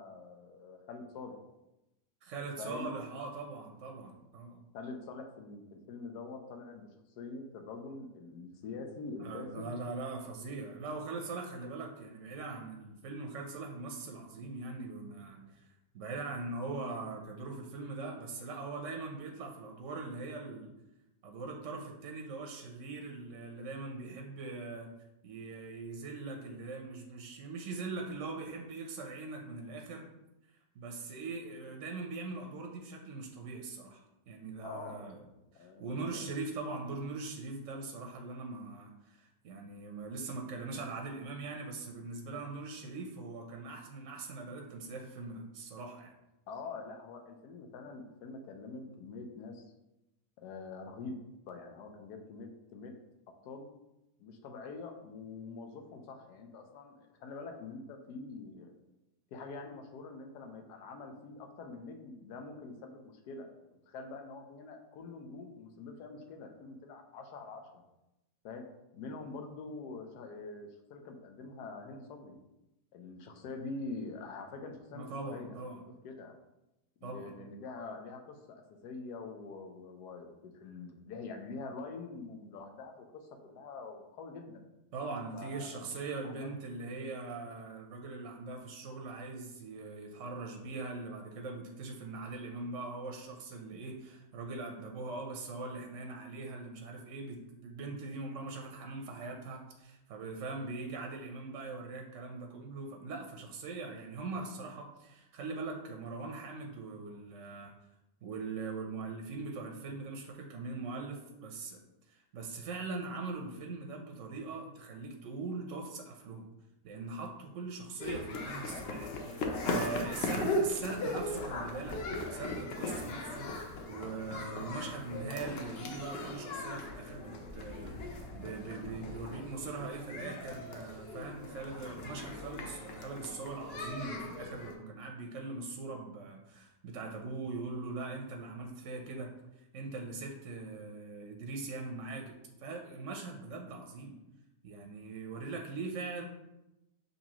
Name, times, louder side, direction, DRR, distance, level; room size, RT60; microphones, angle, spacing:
voice 1, 0.0-1.4 2.6-2.9 4.7-6.9 7.2-9.8 34.6-35.1 35.5-36.2 46.5-49.6 50.4-51.2 51.4-52.9 53.4-53.7 54.2-58.7 59.3-67.8 68.4-68.6 68.9-72.4 72.9-75.5 76.0-76.3 77.0-84.6 85.3-86.0 86.2-86.5 118.7-119.2 119.4-120.2, left 3 dB, 85° left, 4 dB, 1.2 m, -45 dB
voice 2, 2.2-4.6 9.2-15.6 15.9-20.7 21.2-24.9 25.2-30.1 30.7-35.2 35.5-46.1 74.9-75.8 77.0-77.3 84.9-107.7 108.2-111.8 112.1-116.5 116.8-139.3 139.6-144.1 144.6-146.2, right 3 dB, 60° right, 2 dB, 0.9 m, -41 dB
sound 1, 118.0-134.7, left 2 dB, 65° left, 0.6 m, -38 dB
6.7 x 2.7 x 2.9 m, 0.92 s
omnidirectional pair, 1.7 m